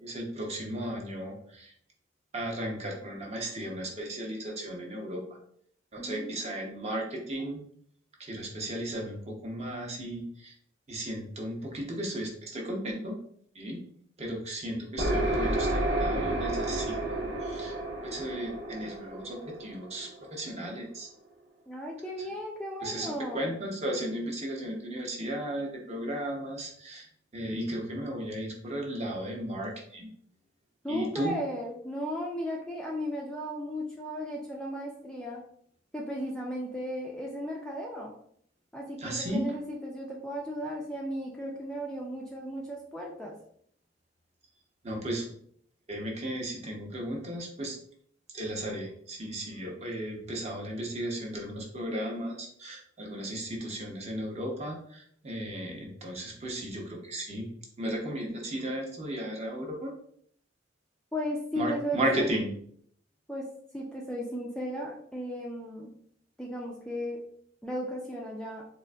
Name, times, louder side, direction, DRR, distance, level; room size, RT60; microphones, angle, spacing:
voice 1, 0.0-1.7 2.3-5.4 5.9-7.6 8.2-10.5 10.9-13.2 13.5-13.8 14.2-17.8 18.0-21.1 22.2-22.3 22.8-27.1 27.3-30.1 30.9-31.4 39.0-39.5 44.8-45.3 45.9-47.8 48.3-57.5 57.8-59.9 61.6-62.5, right 1 dB, 35° right, 0 dB, 0.7 m, -35 dB
voice 2, 6.0-6.3 21.7-23.5 30.8-35.4 35.9-38.1 38.7-43.4 61.1-62.4 63.3-65.9 66.4-67.2 67.6-68.6, equal, 5° left, -3 dB, 0.3 m, -35 dB
sound 1, 15.0-20.6, right 1 dB, 80° right, 0.8 m, -31 dB
3.7 x 2.4 x 2.2 m, 0.64 s
head